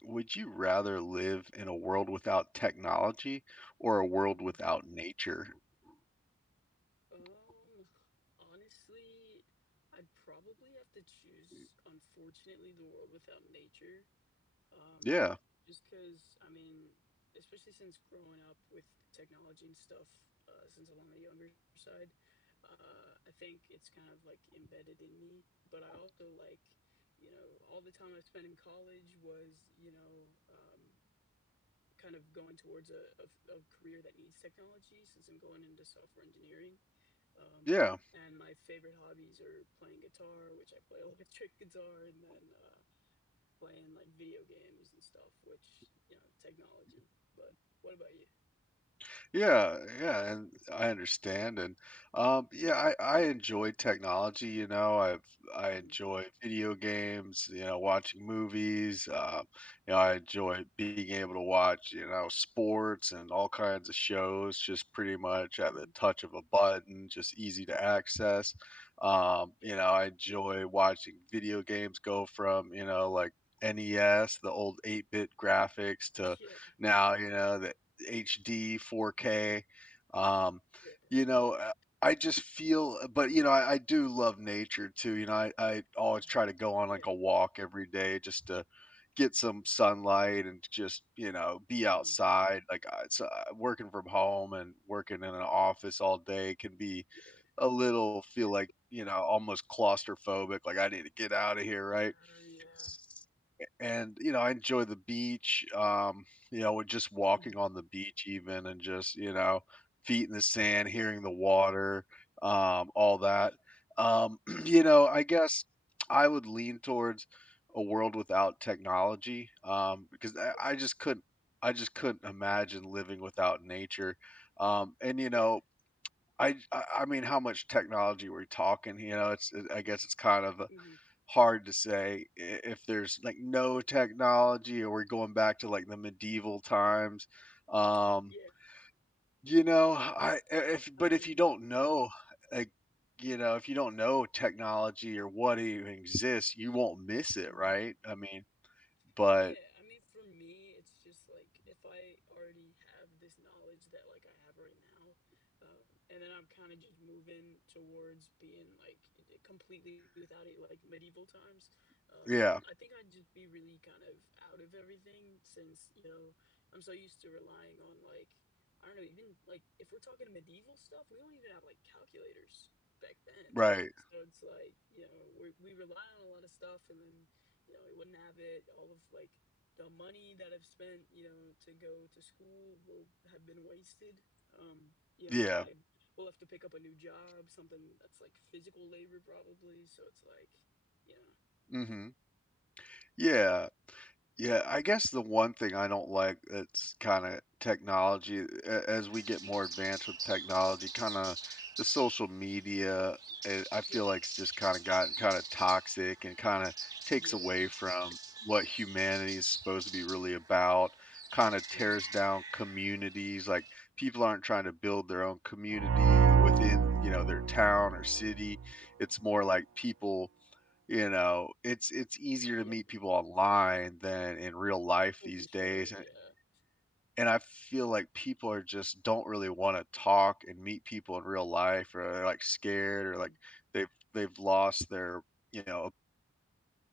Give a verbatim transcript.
Would you rather live in a world without technology or a world without nature? Um, Honestly, I'd probably have to choose, unfortunately, the world without nature. Um, Yeah. just because, I mean, especially since growing up with technology and stuff, uh, since I'm on the younger side, uh, I think it's kind of like embedded in me. But I also like, you know, all the time I spent in college was, you know, um, kind of going towards a, a, a career that needs technology since I'm going into software engineering. Um, Yeah. and my favorite hobbies are playing guitar, which I play electric guitar, and then uh, playing like video games and stuff, which you know technology. But what about you? Yeah, yeah, and I understand, and um, yeah, I, I enjoy technology. You know, I've I Mm, enjoy video games. You know, watching movies. Uh, you know, I enjoy being able to watch you know sports and all kinds of shows, just pretty much at the mm, touch of a button, just easy to access. Um, you know, I enjoy watching video games go from you know like N E S, the old eight-bit graphics, to yeah, now you know the H D, four K. Um, yeah, you know, uh, I just feel, but you know, I, I do love nature too. You know, I, I always try to go on like a yeah. walk every day just to get some sunlight and just you know be Mm, outside. Like uh, it's uh, working from home and working in an office all day can be yeah. a little feel like you know almost claustrophobic. Like I need to get out of here, right? Uh, yeah. And you know I enjoy the beach, um you know with just walking on the beach even and just you know feet in the sand, hearing the water, um all that. um you know I guess I would lean towards a world without technology, um because I, I just couldn't I just couldn't imagine living without nature. um and you Yeah. know I I I mean, how much technology we're talking, you know, it's it I guess it's kind of, uh, Hmm. hard to say I if there's, like, no technology or we're going back to, like, the medieval times. Um, Yeah. you know, I if I but if you mean, don't know, like, you know, if you don't know technology or what even exists, you won't miss it, mhm. right? I mean, but Yeah, I mean, for me, it's just like if I already have this knowledge that like I have right now, um, and then I'm kind of just moving towards being like i- completely without it, like medieval times. Um, yeah, I think I'd just be really kind of out of everything since you know I'm so used to relying on like I don't know, even like if we're talking medieval stuff, we don't even have like calculators back then. right. So it's like you know we we rely on a lot of stuff, and then you know, he wouldn't have it. All of like the money that I've spent, you know, to go to school will have been wasted. Um, you know, Yeah, I will have to pick up a new job, something that's like physical labor probably. So it's like, you know, mhm. Yeah. Yeah, I guess the one thing I don't like that's kinda technology, a as we get more advanced with technology, kinda the social media, eh, I feel like it's just kinda gotten kinda toxic and kinda takes yeah, away from what humanity is supposed to be really about, kinda tears mm, down communities, like, people aren't trying to build their own community within, you know, their town or city. It's more like people, you know, it's it's easier to yeah, meet people online than in real life oh, for these sure, days, and yeah, and I feel like people are just don't really wanna talk and meet people in real life, or they're, like, scared, or, like, mm, they've they've lost their, you know,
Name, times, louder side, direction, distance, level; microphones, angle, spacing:
voice 1, 0.0-5.5 11.5-11.6 15.0-15.4 37.7-38.0 49.0-73.3 73.6-76.4 76.8-80.8 81.1-81.7 82.0-88.9 89.2-97.0 97.6-98.7 98.9-102.1 102.8-103.0 103.8-106.2 106.5-113.6 114.0-115.6 116.1-117.4 117.7-121.2 121.6-125.6 126.4-130.7 131.3-138.3 139.4-142.7 143.2-148.4 149.2-149.5 162.3-162.6 173.5-173.9 185.3-185.6 191.7-192.1 192.8-194.1 194.4-203.2 203.4-208.1 208.5-218.9 219.1-220.3 220.9-226.0 227.2-233.9 234.1-235.2 235.5-235.9, left 1 dB, 5° left, 2.2 m, -32 dB
voice 2, 7.1-8.1 8.4-9.4 9.9-14.1 14.7-15.2 15.7-17.0 17.3-25.4 25.7-31.0 32.0-37.7 38.1-42.8 43.6-47.0 47.3-47.5 47.8-48.3 55.7-56.0 60.0-60.2 65.7-65.9 69.6-69.8 76.2-76.7 80.8-81.1 86.1-86.3 86.9-87.1 91.9-92.2 97.1-97.4 98.4-98.6 101.9-103.0 107.4-107.6 110.9-111.1 120.5-120.8 125.3-125.6 130.7-131.0 138.1-138.5 141.0-141.5 147.5-147.8 149.4-168.4 168.8-172.7 173.0-173.6 174.1-179.3 179.8-184.2 184.5-185.8 186.2-190.6 191.1-191.4 199.4-199.6 203.9-204.2 207.1-207.7 211.7-212.0 217.4-217.7 222.6-222.8 225.2-226.4 233.1-233.4, left 2 dB, 60° left, 5.3 m, -55 dB
sound 1, 199.1-213.7, right 5 dB, 20° right, 1.0 m, -44 dB
sound 2, 215.8-218.6, right 6 dB, 75° right, 0.4 m, -26 dB
head